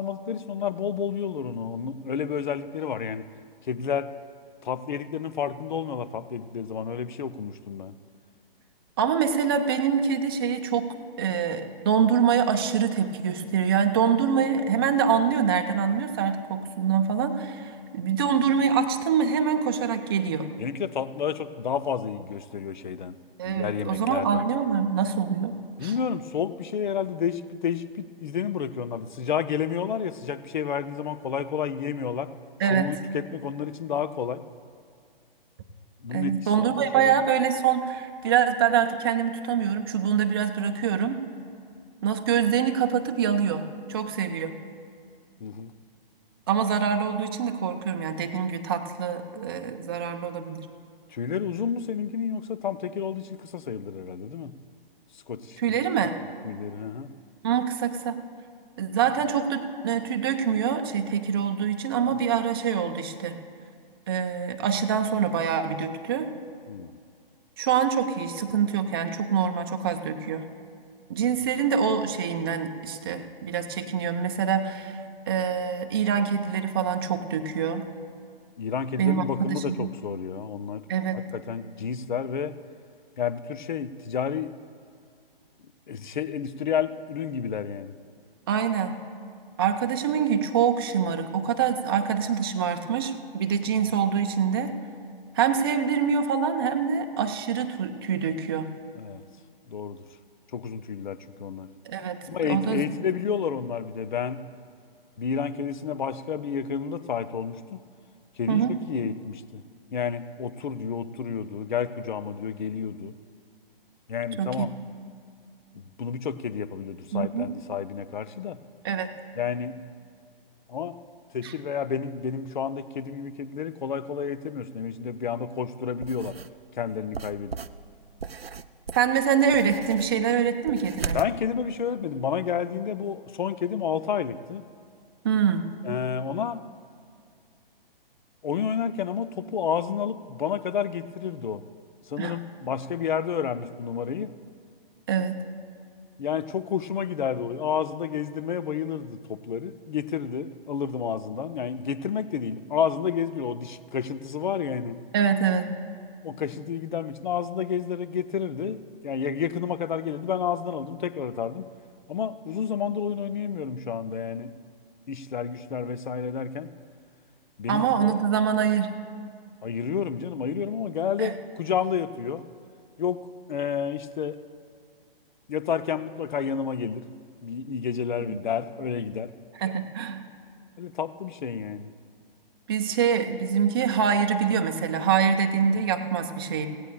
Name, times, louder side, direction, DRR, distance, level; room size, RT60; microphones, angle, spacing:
voice 1, 0.0-3.2 3.7-4.1 4.6-7.9 20.6-23.2 23.4-24.4 25.8-32.3 32.7-34.4 36.0-37.2 45.4-45.7 51.1-54.6 55.1-55.8 56.4-57.1 66.7-67.0 78.6-80.9 81.1-82.5 83.2-84.5 85.6-87.9 99.0-99.2 99.7-100.0 100.5-101.7 102.3-104.4 105.2-107.8 108.4-109.6 109.9-113.1 114.1-114.7 115.7-118.6 119.4-119.8 120.7-121.0 121.3-126.4 126.7-127.6 131.1-134.6 135.8-136.6 138.4-141.6 142.1-144.3 146.2-155.0 156.2-161.6 162.1-164.5 165.1-166.7 167.6-168.2 169.6-172.4 173.0-173.2 173.5-174.4 175.5-177.1 177.4-179.3 180.8-182.0, left 7 dB, 55° left, 14 dB, 0.5 m, -30 dB
voice 2, 9.0-10.9 11.2-20.5 23.4-25.5 25.8-25.9 32.6-32.9 36.1-41.2 42.0-44.5 46.5-50.7 55.6-56.2 57.4-58.2 58.8-63.4 64.1-66.3 67.6-70.5 71.1-77.9 79.0-79.9 80.9-81.2 88.5-89.0 89.6-94.7 95.4-98.7 101.9-102.9 108.5-108.8 114.4-114.7 117.1-117.5 118.8-119.1 121.4-121.5 129.0-131.2 135.2-135.7 142.2-142.4 145.1-145.4 155.1-155.7 167.7-169.0 171.2-171.3 178.3-178.4 179.6-180.2 182.7-186.7, right 7 dB, 25° right, 6 dB, 0.6 m, -25 dB
sound 1, 126.0-126.5 127.1-131.4, right 5 dB, 85° right, 0.5 m, -37 dB
17.0 x 16.5 x 2.3 m, 2.3 s
figure-of-eight pair, 130°, 30 cm